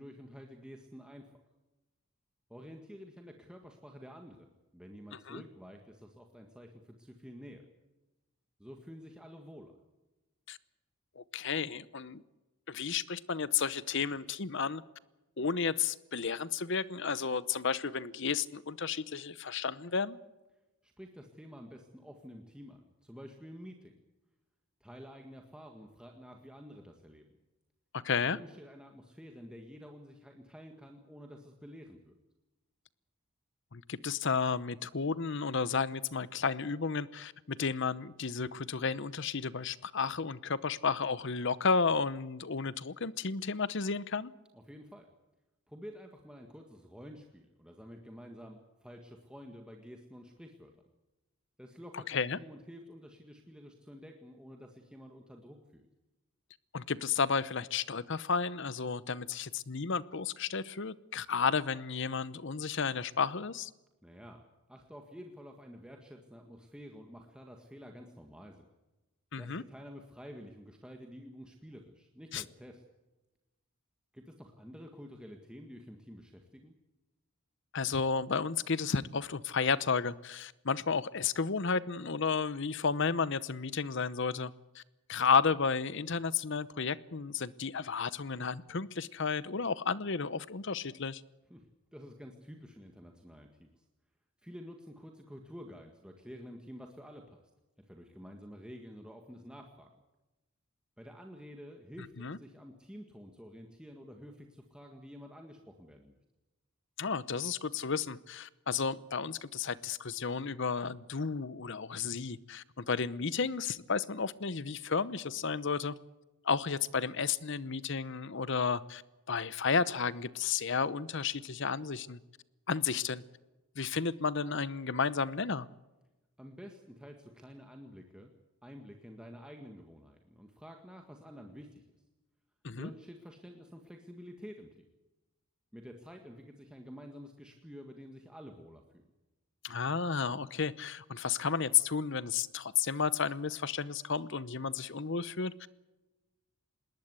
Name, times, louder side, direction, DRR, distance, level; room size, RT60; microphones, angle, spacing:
voice 1, 0.0-1.3 2.5-7.6 8.6-9.7 20.8-23.9 24.8-27.2 28.3-32.1 44.5-45.1 45.7-50.7 51.6-55.9 64.0-64.4 64.7-68.6 69.4-72.8 74.1-76.7 91.5-93.8 94.4-97.4 97.9-99.9 101.0-106.2 126.4-128.3 128.6-131.9 132.7-134.9 135.7-139.1, equal, 5° right, 3 dB, 1.7 m, -50 dB
voice 2, 11.2-12.2 12.7-14.8 15.4-20.2 27.9-28.4 33.7-44.3 51.9-52.4 56.7-63.7 69.3-69.6 72.3-72.4 77.7-84.8 85.1-91.2 102.2-102.4 107.0-115.9 116.4-119.0 119.3-122.2 122.7-123.2 123.8-125.7 132.6-132.9 139.6-145.7, left 5 dB, 60° left, 18 dB, 0.8 m, -32 dB
20.5 x 18.5 x 8.2 m, 1.0 s
head